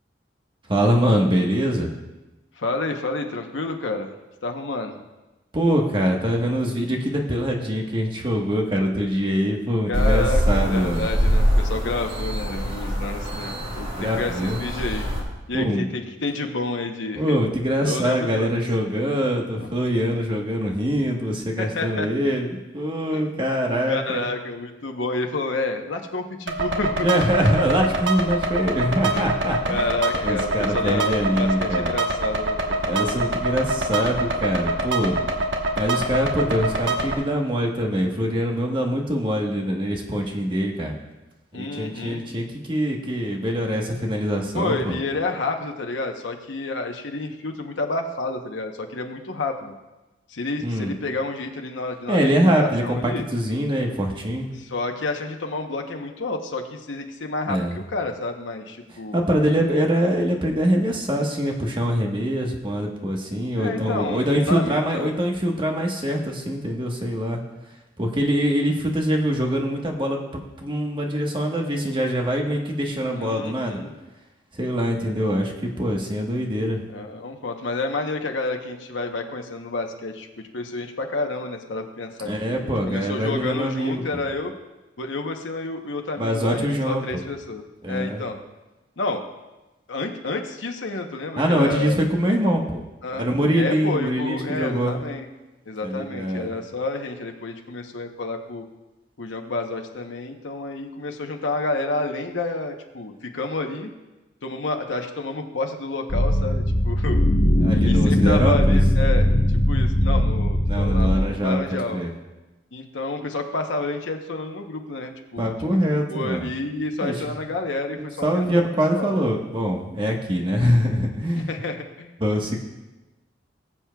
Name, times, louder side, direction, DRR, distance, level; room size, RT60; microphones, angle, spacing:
voice 1, 0.7-1.9 5.5-11.1 13.9-14.6 15.5-15.9 17.1-24.3 27.0-31.9 32.9-35.2 35.8-40.9 41.5-44.9 50.6-50.9 52.1-54.5 57.5-57.8 59.1-67.4 68.0-73.8 74.6-76.8 82.2-84.0 86.2-87.0 87.8-88.2 91.4-92.8 93.1-95.0 95.8-96.5 107.6-108.8 110.7-111.6 111.9-112.1 115.4-116.5 117.0-117.1 118.2-121.6 122.2-122.6, equal, 25° right, 1 dB, 1.2 m, -23 dB
voice 2, 2.6-4.1 4.4-5.0 9.9-15.1 15.5-17.4 17.8-18.6 19.6-19.7 21.6-22.1 23.1-23.2 23.9-27.2 29.1-29.4 29.7-32.8 41.5-42.2 44.5-49.7 50.3-52.3 52.6-53.3 54.5-59.2 63.5-65.1 73.2-73.9 76.9-80.3 80.5-84.5 85.0-88.4 89.0-89.2 89.9-92.0 93.0-93.3 93.5-95.3 95.7-98.6 99.2-103.9 104.4-107.2 107.8-109.3 109.7-112.0 112.7-115.8 116.1-118.7 118.9-119.1 121.5-122.1, left 2 dB, 80° left, 3 dB, 0.9 m, -29 dB
sound 1, 9.9-15.2, equal, 50° right, 2.8 m, -23 dB
Alien Beeper, 26.5-37.1, right 2 dB, 70° right, 1.2 m, -25 dB
sound 2, 106.1-111.1, left 1 dB, 35° left, 0.9 m, -19 dB
20.0 x 7.3 x 2.3 m, 1.1 s
head